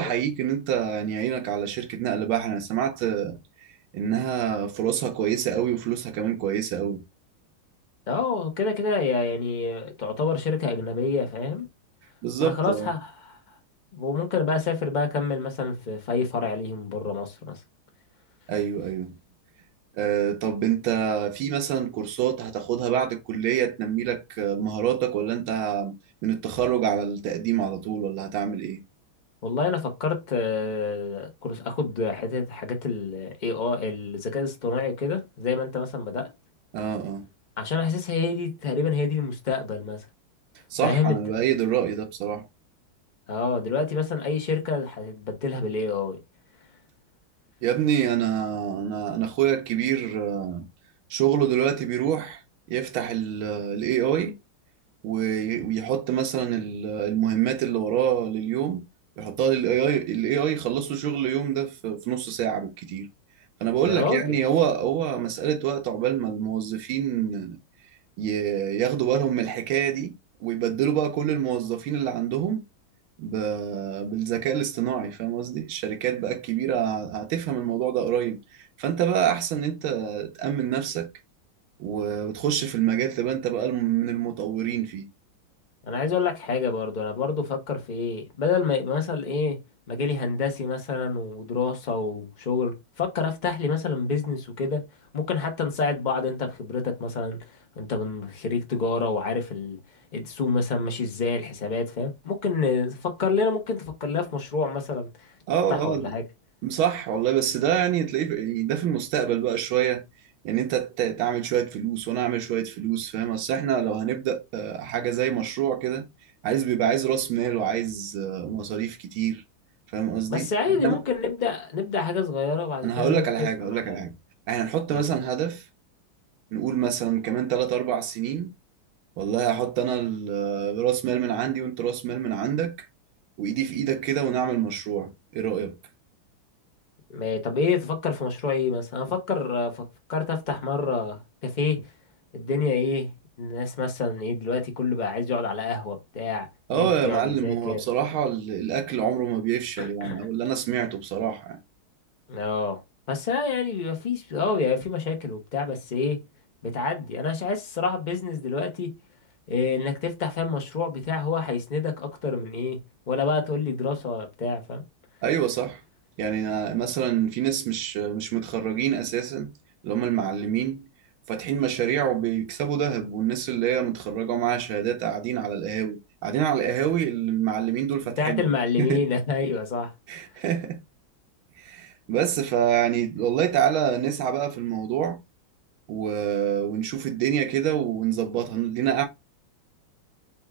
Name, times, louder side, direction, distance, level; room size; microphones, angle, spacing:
voice 1, 0.0-3.4 3.9-7.0 12.2-12.9 18.5-19.2 20.0-26.0 26.2-28.8 36.7-37.3 40.7-42.4 47.6-50.6 51.1-52.4 52.7-54.4 55.0-58.8 59.2-63.1 63.6-67.6 68.2-70.1 70.4-72.6 73.2-81.1 81.8-85.1 105.5-106.1 106.6-110.0 110.4-116.1 116.4-119.4 119.9-121.0 122.8-124.1 124.5-125.6 126.5-128.5 129.2-132.9 133.4-135.8 146.7-151.6 165.2-165.8 166.2-169.5 169.8-170.8 171.3-178.5 178.8-179.0 180.1-180.8 181.6-185.2 185.9-189.1, right 10 dB, 85° right, 1.6 m, -26 dB
voice 2, 8.1-11.7 12.4-13.4 13.9-17.6 29.4-36.3 37.6-40.1 40.8-41.2 43.3-46.2 63.8-64.4 85.8-89.6 89.9-94.8 95.1-97.4 97.8-99.8 100.1-105.3 105.7-106.2 120.3-124.0 124.9-125.1 137.1-141.8 142.3-147.8 149.8-150.2 152.3-152.8 153.1-156.2 156.6-159.0 159.5-162.8 163.1-164.8 178.2-179.9, left 4 dB, 70° left, 0.4 m, -27 dB
4.2 x 2.3 x 4.5 m
omnidirectional pair, 2.2 m